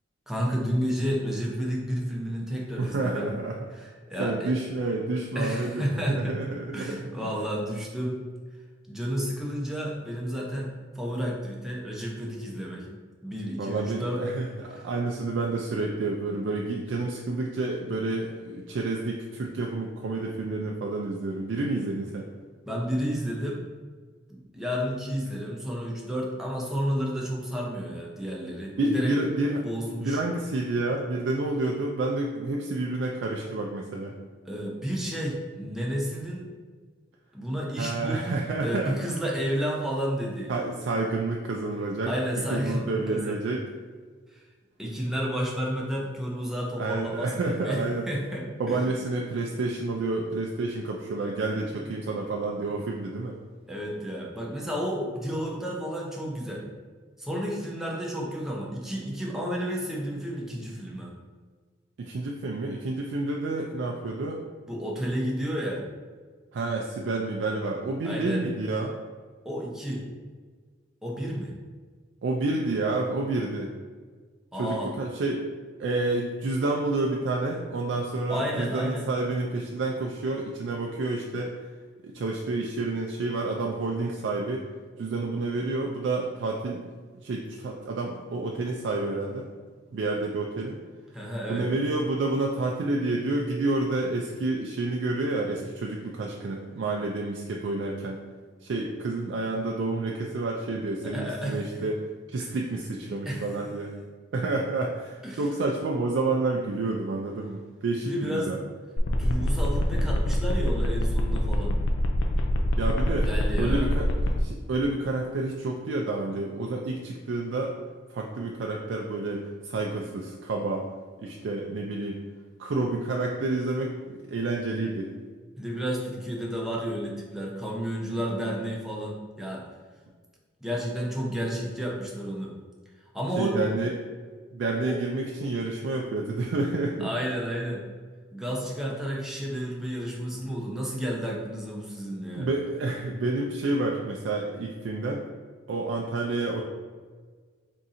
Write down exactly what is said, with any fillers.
Kanka dün gece Recep İvedik bir filmini tekrar izledim. Ya Sen e, düşme, düşme Ahmet'im. vallahi düştüm. Canı sıkılınca benim zaten favori aktivite Recep İvedik izlemek. Bir iki Vallahi üç bir, dört. aynısını ben de sürekli yapıyorum. Böyle git- canım sıkıldıkça böyle çerezlik Türk yapımı komedi filmlerini falan izliyorum. Biri mi izledin sen? Ben biri izledim. Yarın iki izlerim. Sonra üç dört ama sonraları da çok sarmıyor ya diğerleri. Bir, Giderek bir, bir, bir bozmuş. hangisiydi ya? Bir de ne oluyordu? Ben de hepsi birbirine karıştı bak mesela. Ee, bir şey nenesinin buna iş bul, e, bir Ha. kızla evlen falan dedi. Sa- Saygınlık kazanılacak. Aynen Ekim saygınlık kazan. belirlenecek. Ekinler baş vermeden kör buzağı Aynen. toparlamaz gibi. Aynen. Babaannesine PlayStation oluyor. PlayStation kapışıyorlar. Gel de çakayım sana falan diye o filmdi değil mi? Evet ya. Bak mesela o diyaloglar falan çok güzel. Sonraki filmlerde çok yok ama. İki, iki, ama benim en sevdiğim film ikinci filmi. İkinci filmi. İkinci filmde de ne yapıyordu? Bu otele gidiyor ya. Ha, Sibel Mibel var. O bir değil Aynen. miydi ya? O iki. O bir mi? O birdi ya. O birdi. Çocuk Aa. şey e, cüzdan buluyor bir tane. Ondan sonra Aynen cüzdan aynen. sahibinin peşinden koşuyor. İçine bakıyor işte çalıştığı iş yerinin şeyi var. Adam holding sahibi. Cüzdanı buna veriyor. Bu da tatil şey adam o otelin sahibi herhalde. Bir yerde bir otelin. Buna Evet. veriyor. Bu da buna tatil hediye ediyor. Gidiyor orada eski şeyini görüyor ya. Eski çocukluk aşkını. Mahallede misket oynarken. Şey kızın ayağında doğum lekesi var. Şey diyor senin üstüne işte pislik mi sıçramış falan diye. Çok saçma ama o zamanlar gülüyordum anladın mı? Bir Değişik bir biraz güzel. duygusallık da katmışlar ya ona en sonunda falan. Ya bir de Güzel öyle bir, ya. ka- öyle bir karakter hiç yoktu ya daha önce. O zaman ilk çıktığında farklı bir karakter böyle saygısız, kaba, işte ne bileyim kro bir karakter izlemek eğlenceliydi. Bir de biraz Türkiye'de de var ya öyle tipler. Kamyoncular Derneği falan. Ya gerçekten çok gerçekçi yapmışlar onu. Ama Şey o derneğe, derneğe girmek için yarışma yapıyordu değil mi? aynen aynen. Gaz çıkartarak şişe devirme yarışması mı oldu? Nasıl geldi aklınıza bu sizin ya? Be- Benim şey var mesela ilk filmden o Antalya'ya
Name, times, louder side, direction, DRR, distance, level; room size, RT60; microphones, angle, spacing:
voice 1, 0.3-3.3 3.8-4.5 5.3-6.4 6.7-8.2 8.9-10.7 10.9-12.9 13.2-14.2 14.7-14.8 22.6-23.6 24.3-29.2 29.6-30.2 34.5-36.5 37.3-38.3 38.6-40.5 42.1-43.4 44.8-48.8 53.7-56.6 57.2-61.1 64.7-65.8 68.0-68.4 69.4-70.0 71.0-71.5 74.5-74.9 78.3-79.1 91.1-91.7 101.0-101.6 102.4-102.5 103.1-103.4 105.2-105.4 108.0-108.6 109.1-111.8 113.2-113.9 125.6-129.6 130.6-132.5 133.1-133.8 134.8-135.0 137.0-137.8 138.3-142.5, equal, ahead, -3 dB, 0.6 m, -31 dB
voice 2, 2.8-3.6 4.2-7.3 13.6-22.3 28.8-29.6 30.0-34.1 37.8-39.1 40.5-42.1 42.5-43.6 46.8-48.1 48.6-53.3 62.0-64.4 66.5-69.0 72.2-73.7 74.6-75.4 75.8-81.5 82.0-84.7 85.0-86.8 87.2-89.5 89.9-90.8 91.5-98.2 98.6-102.0 102.3-103.9 104.3-108.6 112.8-113.3 113.5-117.8 118.1-120.9 121.2-122.2 122.6-125.1 133.4-134.0 134.5-137.1 142.3-145.2 145.7-146.6, right 2 dB, 65° right, 0 dB, 0.4 m, -29 dB
sound 1, 109.0-114.4, left 1 dB, 85° left, 0.5 m, -25 dB
3.6 x 2.6 x 4.1 m, 1.5 s
head